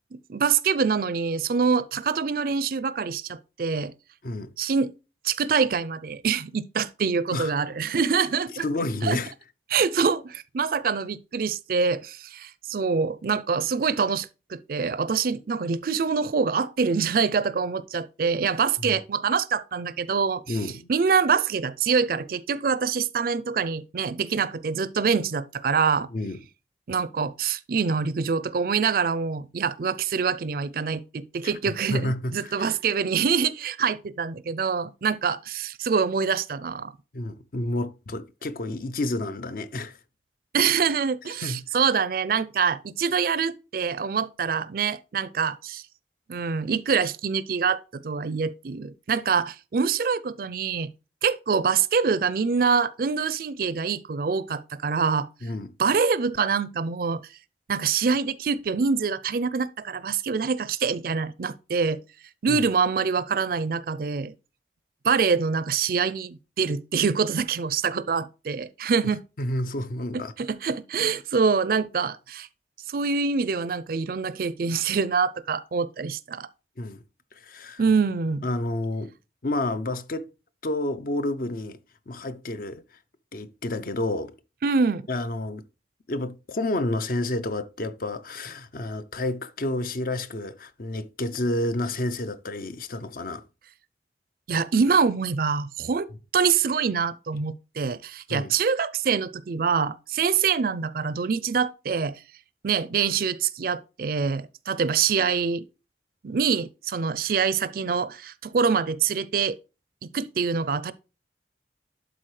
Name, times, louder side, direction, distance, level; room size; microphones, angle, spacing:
voice 1, 0.1-3.9 4.6-4.9 5.2-8.6 9.0-9.2 9.7-20.6 20.9-26.1 26.9-36.9 40.5-45.8 46.3-50.9 51.2-55.3 55.8-57.2 57.7-62.0 62.4-64.3 65.0-69.2 70.1-72.5 72.9-76.5 77.8-78.5 84.6-85.1 94.5-96.1 96.3-102.2 102.6-105.6 106.2-109.6 110.0-110.9, right 5 dB, 55° right, 0.4 m, -25 dB
voice 2, 4.2-4.6 7.3-7.5 8.6-9.3 20.5-20.9 26.1-26.4 31.4-31.5 31.9-32.7 37.1-40.0 41.4-41.6 55.4-55.8 62.5-62.6 69.4-70.3 76.8-77.0 77.3-77.8 78.4-79.1 79.4-80.3 80.6-81.8 82.1-82.8 83.3-84.3 85.1-85.6 86.1-93.4 98.3-98.5, left 1 dB, 50° left, 0.6 m, -30 dB
12.0 x 4.0 x 3.2 m
head